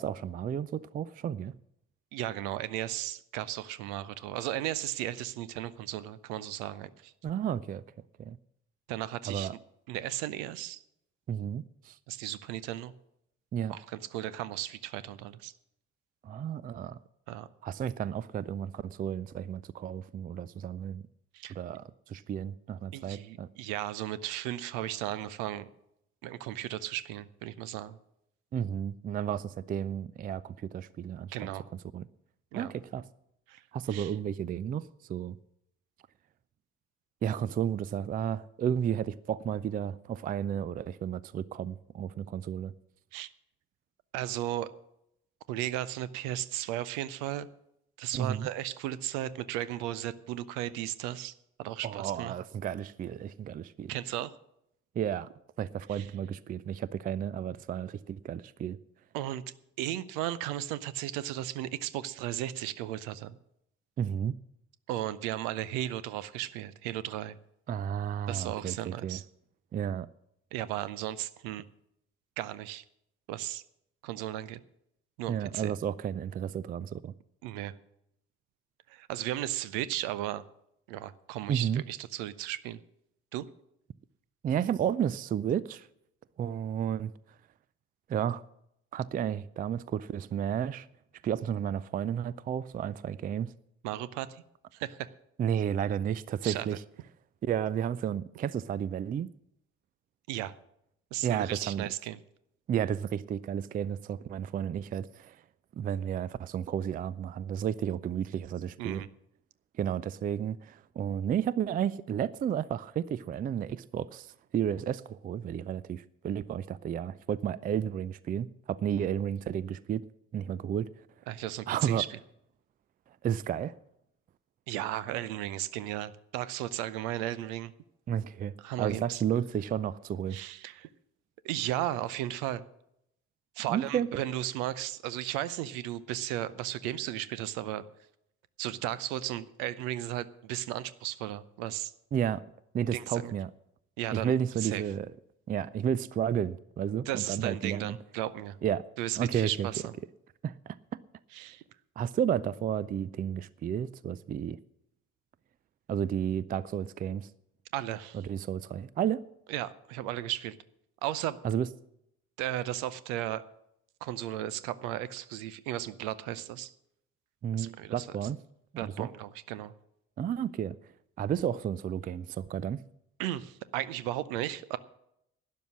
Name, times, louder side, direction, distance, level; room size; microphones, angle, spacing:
voice 1, 0.0-1.5 7.2-7.8 8.2-8.4 9.3-9.5 11.3-12.0 13.5-13.8 16.2-17.0 17.6-21.0 21.5-23.5 28.5-31.3 31.9-32.0 32.5-33.0 33.7-35.4 37.2-42.7 48.1-48.5 51.8-53.9 55.0-55.3 55.6-58.8 64.0-64.3 67.7-69.2 69.7-70.1 75.3-77.1 81.5-81.8 84.4-85.9 86.4-87.1 88.1-88.4 88.9-90.9 91.2-93.5 95.4-96.8 97.4-99.3 101.2-101.9 102.7-105.4 105.8-109.0 109.8-120.0 120.3-120.9 121.7-122.0 123.2-123.7 128.1-130.4 133.7-134.2 142.1-142.4 142.7-143.5 144.1-145.1 145.5-148.0 148.6-148.8 149.2-149.7 150.4-150.8 152.0-154.6 155.9-157.3 158.2-159.2 161.4-161.7 167.4-168.4 168.8-169.1 170.2-170.7 171.2-172.8, right 9 dB, 25° right, 0.4 m, -32 dB
voice 2, 2.1-7.1 8.9-9.5 9.9-10.8 12.1-12.9 13.7-15.5 17.3-17.5 21.3-21.5 22.9-25.7 26.2-28.0 31.3-31.6 32.5-32.7 33.5-33.6 33.9-34.1 43.1-43.3 44.1-44.7 45.5-47.5 48.0-51.3 51.6-52.3 53.9-54.3 55.9-56.1 59.1-59.4 59.8-63.4 64.9-67.4 68.3-69.2 70.5-71.6 72.4-72.8 73.3-73.6 74.0-74.6 75.2-75.7 77.4-77.7 78.9-80.4 80.9-82.8 83.3-83.5 93.8-94.4 94.7-95.1 96.4-96.7 100.3-100.5 101.1-102.2 108.8-109.1 121.3-122.1 124.7-127.7 128.6-129.2 130.3-130.9 131.4-132.6 133.6-137.8 138.6-141.9 142.9-143.3 144.0-144.3 144.6-144.8 147.1-148.6 149.0-149.9 151.3-151.6 157.7-158.2 159.5-160.6 161.0-161.4 162.4-163.4 164.0-166.7 167.5-168.1 168.8-169.7 173.2-174.8, right 13 dB, 60° right, 0.7 m, -35 dB
12.0 x 10.5 x 6.2 m
figure-of-eight pair, 45°, 37 cm